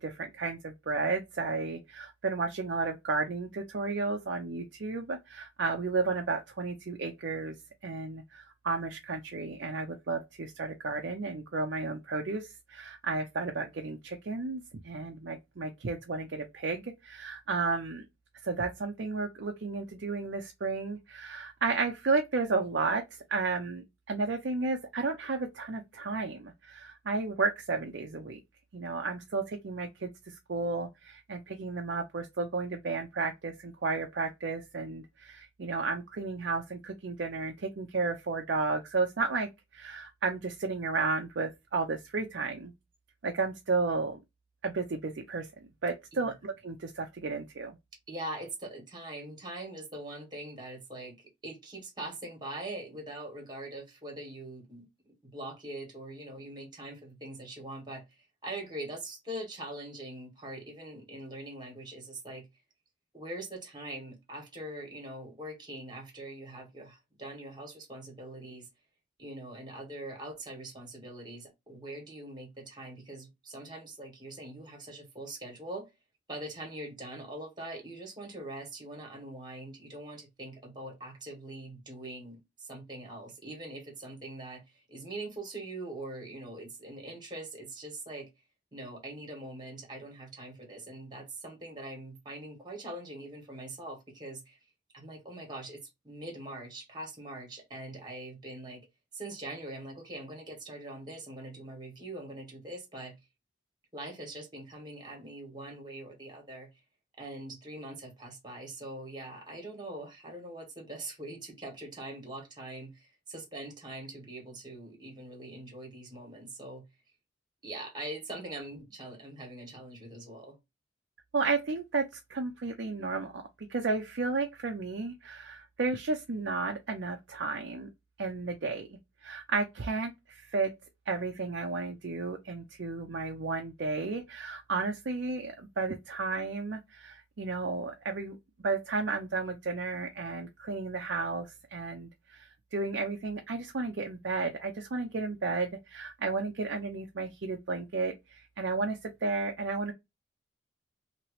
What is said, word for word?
different kinds of breads. I've been watching a lot of gardening tutorials on YouTube. Uh, we live on about twenty-two acres in Amish country, and I would love to start a garden and grow my own produce. I've thought about getting chickens, and my, my kids want to get a pig. Um, so that's something we're looking into doing this spring. I, I feel like there's a lot. Um, another thing is I don't have a ton of time. I work seven days a week. You know, I'm still taking my kids to school and picking them up. We're still going to band practice and choir practice, and you know, I'm cleaning house and cooking dinner and taking care of four dogs. So it's not like I'm just sitting around with all this free time. Like I'm still a busy, busy person, but still Yeah. looking to stuff to get into. Yeah, it's the time. Time is the one thing that it's like it keeps passing by without regard of whether you block it or you know you make time for the things that you want. But I agree, that's the challenging part, even in learning languages. It's like where's the time after you know working, after you have your done your house responsibilities, you know and other outside responsibilities, where do you make the time? Because sometimes, like you're saying, you have such a full schedule. By the time you're done all of that, you just want to rest, you want to unwind, you don't want to think about actively doing something else, even if it's something that is meaningful to you, or you know it's an interest. It's just like, no, I need a moment. I don't have time for this. And that's something that I'm finding quite challenging, even for myself, because I'm like, oh my gosh, it's mid March, past March. And I've been like, since January, I'm like, okay, I'm going to get started on this. I'm going to do my review. I'm going to do this. But life has just been coming at me one way or the other. And three months have passed by. So yeah, I don't know. I don't know what's the best way to capture time, block time, suspend time to be able to even really enjoy these moments. So yeah, I, it's something I'm chal- I'm having a challenge with as well. Well, I think that's completely normal because I feel like for me, there's just not enough time in the day. I can't fit everything I want to do into my one day. Honestly, by the time, you know, every by the time I'm done with dinner and cleaning the house and doing everything, I just want to get in bed. I just want to get in bed. I want to get underneath my heated blanket and I want to sit there and I want to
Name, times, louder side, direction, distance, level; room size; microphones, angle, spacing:
voice 1, 0.0-7.6 7.8-18.1 18.4-23.0 23.3-28.4 28.7-42.7 43.2-44.2 44.6-45.5 45.8-47.8 121.3-123.4 123.7-127.9 128.2-130.7 131.1-149.9, right 4 dB, 70° right, 0.5 m, -33 dB
voice 2, 48.1-62.5 63.1-68.7 69.2-75.9 76.3-84.6 84.9-88.3 88.7-94.6 94.9-98.9 99.1-103.2 103.9-106.7 107.2-116.9 117.6-120.6, right 1 dB, 25° right, 1.5 m, -43 dB
2.9 x 2.9 x 3.1 m
head